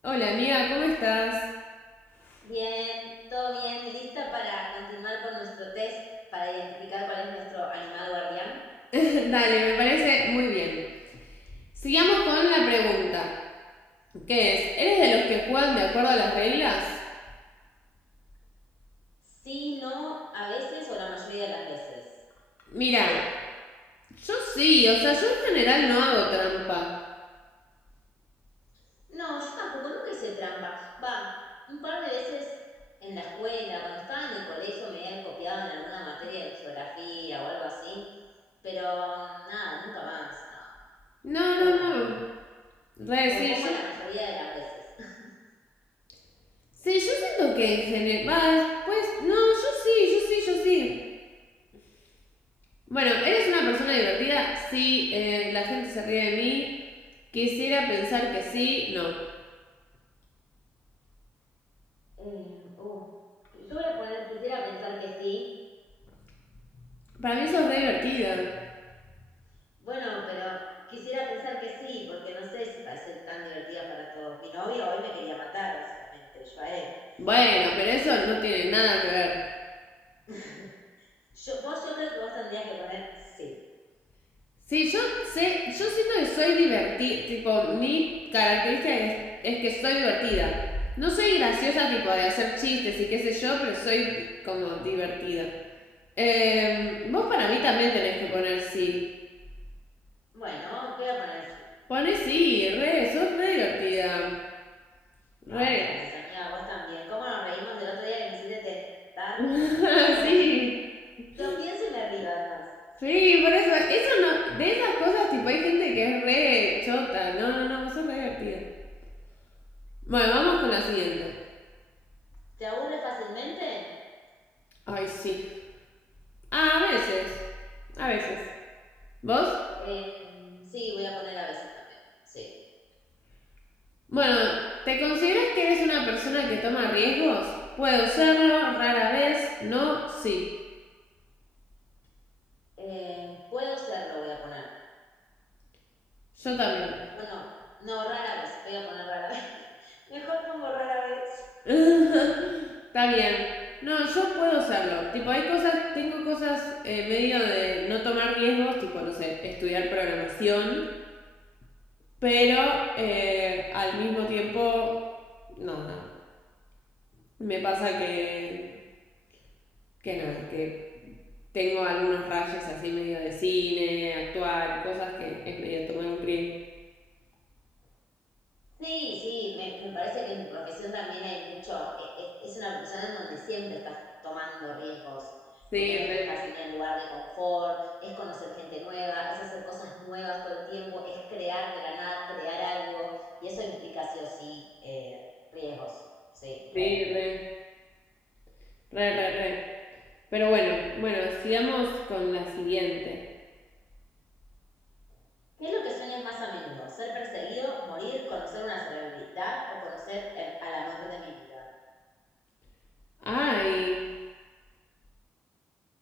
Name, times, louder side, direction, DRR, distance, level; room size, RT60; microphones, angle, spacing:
voice 1, 0.0-1.4 8.9-10.8 11.8-13.3 14.1-16.9 22.7-23.2 24.2-26.9 41.2-42.2 43.0-43.8 46.8-50.9 52.9-56.7 57.3-59.2 67.2-68.5 77.2-79.4 84.7-90.6 91.0-95.5 96.2-99.0 101.9-104.3 105.5-105.9 109.4-110.7 111.4-111.6 113.0-118.6 120.1-121.3 124.9-125.5 126.5-127.4 128.0-128.4 129.2-129.5 134.1-134.6 134.9-140.5 146.4-147.0 151.7-153.5 153.8-160.8 162.2-164.9 165.6-166.1 167.4-168.7 170.0-170.7 171.0-171.1 171.5-176.6 185.7-186.3 196.7-197.4 198.9-199.6 200.3-203.2 213.3-214.1, left 2 dB, 45° left, 0 dB, 0.3 m, -25 dB
voice 2, 2.4-6.0 6.3-8.6 19.4-22.0 23.0-23.3 29.1-31.3 31.7-32.5 33.0-38.0 38.6-40.7 41.6-42.1 43.3-44.7 45.0-45.3 62.2-63.0 63.5-65.5 69.8-70.6 70.9-75.8 76.1-76.9 80.3-80.7 81.3-83.0 83.4-83.5 100.3-101.5 105.5-108.8 109.2-109.4 110.2-110.4 111.4-112.6 122.6-123.9 129.8-131.7 132.3-132.5 142.8-144.7 147.1-147.4 147.8-149.5 149.8-151.4 151.7-151.8 152.1-152.2 178.8-184.0 184.2-185.3 185.8-193.1 193.4-195.2 195.5-196.0 196.3-196.9 205.6-211.6, left 2 dB, 85° left, -4 dB, 0.7 m, -35 dB
3.7 x 2.1 x 2.8 m, 1.5 s
cardioid pair, 55°, 5 cm